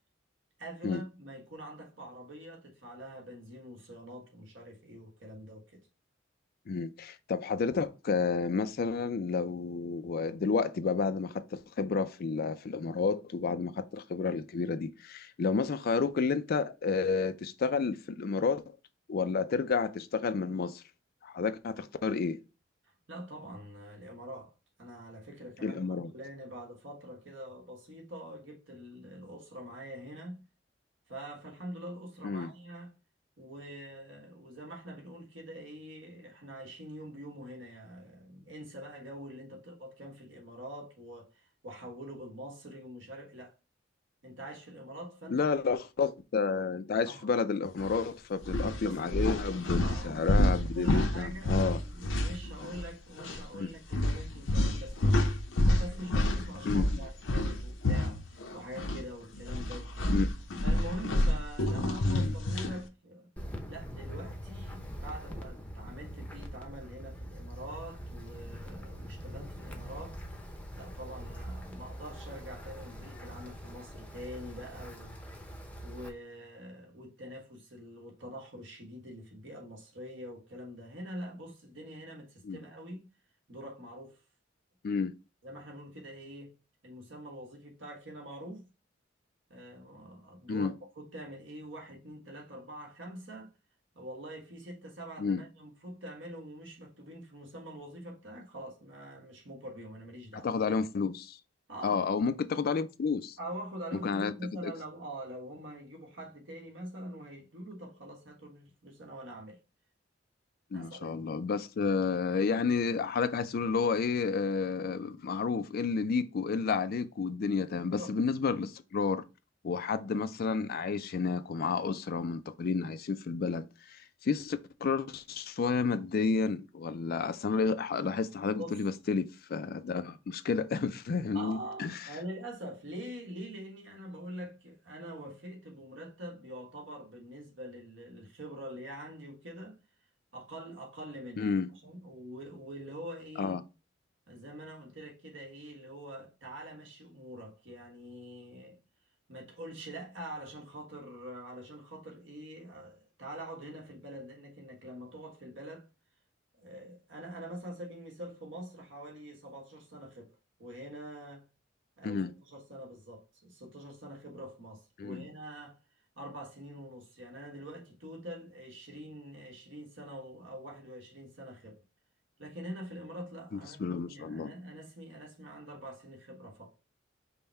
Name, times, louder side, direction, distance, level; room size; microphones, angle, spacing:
voice 1, 0.6-5.8 23.1-24.5 24.8-30.4 31.1-32.9 33.4-43.5 44.2-45.5 47.1-47.3 48.6-49.2 49.8-55.2 55.6-60.1 60.6-63.3 63.7-70.2 70.7-75.1 75.8-83.1 83.5-84.2 85.4-86.6 86.8-88.7 89.5-93.5 93.9-100.5 101.7-102.0 103.4-109.6 110.7-111.3 117.8-118.1 128.6-128.8 131.3-139.8 140.3-143.6 144.3-148.8 149.3-155.9 156.6-161.5 162.0-165.8 166.2-171.8 172.4-176.7, equal, 70° right, 1.5 m, -45 dB
voice 2, 6.7-18.8 19.1-20.8 21.2-22.4 25.6-26.1 32.2-32.5 45.3-51.8 53.5-53.7 56.6-56.9 60.1-60.3 62.0-62.3 82.4-82.6 84.8-85.2 90.5-90.7 95.2-95.4 100.4-101.4 101.8-103.4 104.0-104.3 104.6-104.7 110.7-119.2 119.6-124.0 124.2-132.1 141.4-141.7 143.4-143.6 162.0-162.3 165.0-165.3 173.5-174.5, left 5 dB, 50° left, 0.4 m, -31 dB
sound 1, 47.8-48.0 48.4-52.9 53.2-53.4 53.9-59.0 59.3-62.8, left 1 dB, 80° left, 0.7 m, -29 dB
Wind, 63.4-76.1, equal, 10° left, 0.7 m, -43 dB
5.4 x 2.2 x 4.4 m
head